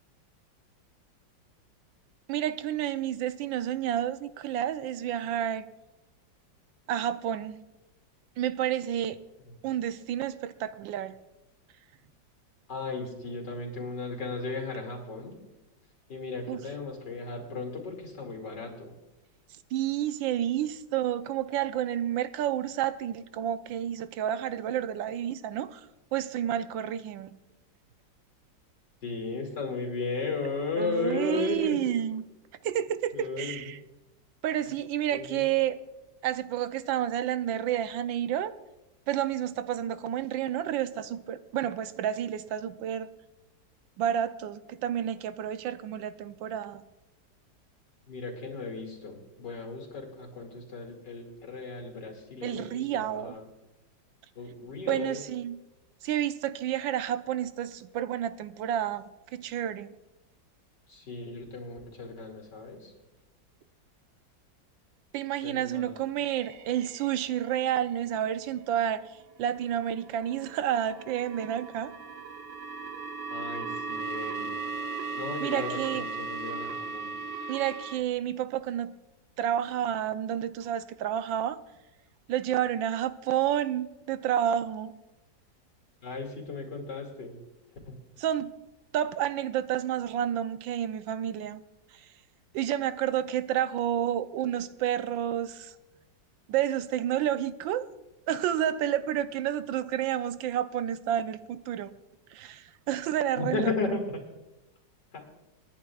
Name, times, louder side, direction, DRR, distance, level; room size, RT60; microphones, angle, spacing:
voice 1, 2.3-5.6 6.9-7.6 8.4-9.2 9.6-11.1 16.5-16.6 19.7-27.3 30.8-32.2 32.6-33.8 34.4-35.8 36.2-38.5 39.1-43.1 44.0-46.8 52.4-53.3 54.9-55.6 56.0-59.9 65.1-71.9 75.4-76.1 77.5-78.9 79.4-81.6 82.3-84.9 88.2-88.5 88.9-91.6 91.9-92.1 92.5-95.7 96.5-97.9 98.3-101.9 102.3-103.7, right 10 dB, 85° right, 12 dB, 1.4 m, -30 dB
voice 2, 12.7-15.4 16.1-18.9 29.0-31.8 33.1-33.7 35.1-35.5 48.1-53.4 54.4-55.2 60.9-62.9 65.4-66.0 73.3-74.5 75.2-77.1 86.0-87.4 87.8-88.0 103.4-104.2 105.1-105.2, left 3 dB, 65° left, 2 dB, 2.9 m, -35 dB
sound 1, 66.3-68.1 68.9-78.0, right 3 dB, 55° right, 1.0 m, -37 dB
27.5 x 10.0 x 2.4 m, 0.99 s
omnidirectional pair, 2.0 m